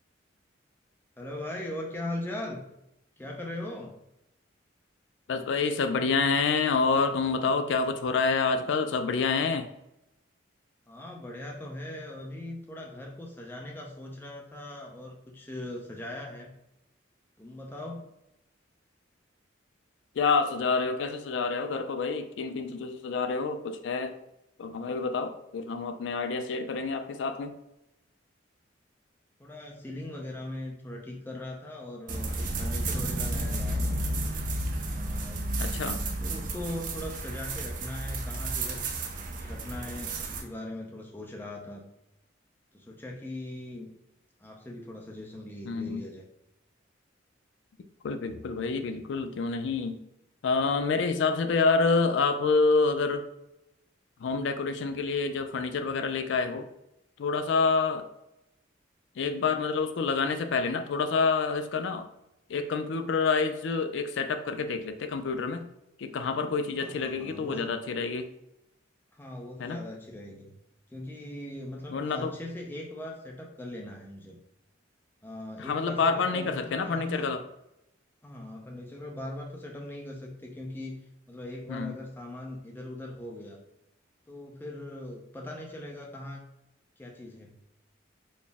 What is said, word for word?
Hello भाई, और क्या हाल चाल? क्या कर रहे हो? बस भाई सब बढ़िया हैं। और तुम बताओ क्या कुछ हो रहा है आजकल? सब बढ़िया हैं। हाँ, बढ़िया तो है। अभी थोड़ा घर को सजाने का सोच रहा था और कुछ सजाया है। तुम बताओ। क्या सजा रहे हो? कैसे सजा रहे हो घर को भाई? किन किन चीजों से सजा रहे हो? कुछ है तो हमें भी बताओ, फिर हम अपने आइडिया शेयर करेंगे आपके साथ में। थोड़ा सीलिंग वगैरह में थोड़ा ठीक कर रहा था और कुछ फर्नीचर वगैरह नया लाया हूँ। और अच्छा। तो उसको थोड़ा सजा के रखना है, कहाँ किधर रखना है, इसी बारे में थोड़ा सोच रहा था। तो सोचा कि आपसे भी थोड़ा सजेशन ले ले हम्म। लिया जाए। बिल्कुल बिल्कुल भाई, बिल्कुल, क्यों नहीं। आ, मेरे हिसाब से तो यार, आप अगर होम डेकोरेशन के लिए जब फर्नीचर वगैरह लेकर आए हो, थोड़ा सा एक बार मतलब उसको लगाने से पहले ना थोड़ा सा इसका ना एक कंप्यूटराइज एक सेटअप करके देख लेते हैं कंप्यूटर में कि कहाँ पर कोई चीज़ हाँ अच्छी हाँ लगेगी हाँ, तो वो वो ज़्यादा अच्छी रहेगी। हाँ, वो तो है ना? ज़्यादा अच्छी रहेगी। क्योंकि मतलब वरना तो अच्छे से एक बार सेटअप कर लेना है मुझे। आ, हाँ, एक बार मतलब बार बार सेटअप नहीं कर करने सकते से ना ना फर्नीचर का तो। हाँ, फर्नीचर को बार बार तो सेटअप नहीं कर सकते, क्योंकि मतलब एक बार अगर हम्म। सामान इधर उधर हो गया तो फिर पता नहीं चलेगा कहाँ क्या चीज़ है।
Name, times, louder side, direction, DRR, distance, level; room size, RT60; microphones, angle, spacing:
voice 1, 1.2-2.7 3.2-4.0 10.9-16.5 17.4-18.1 29.4-34.1 34.9-35.5 36.2-38.9 39.3-41.8 42.7-43.9 44.4-46.3 66.7-67.7 69.1-70.5 70.9-74.4 75.2-77.3 78.2-81.0 81.3-83.6 84.3-86.4 87.0-87.5, left 1 dB, 10° left, -1 dB, 0.5 m, -40 dB
voice 2, 5.3-9.7 20.2-24.1 24.6-27.5 35.6-36.0 45.7-46.0 48.0-50.0 50.4-53.2 54.2-56.7 57.2-58.0 59.2-62.1 62.5-65.7 66.0-68.3 69.6-69.9 71.9-72.3 75.6-77.4 81.7-82.0, left 4 dB, 65° left, 8 dB, 0.3 m, -28 dB
sound 1, 32.1-40.4, right 2 dB, 40° right, 0.4 m, -32 dB
4.2 x 2.0 x 3.4 m, 0.87 s
head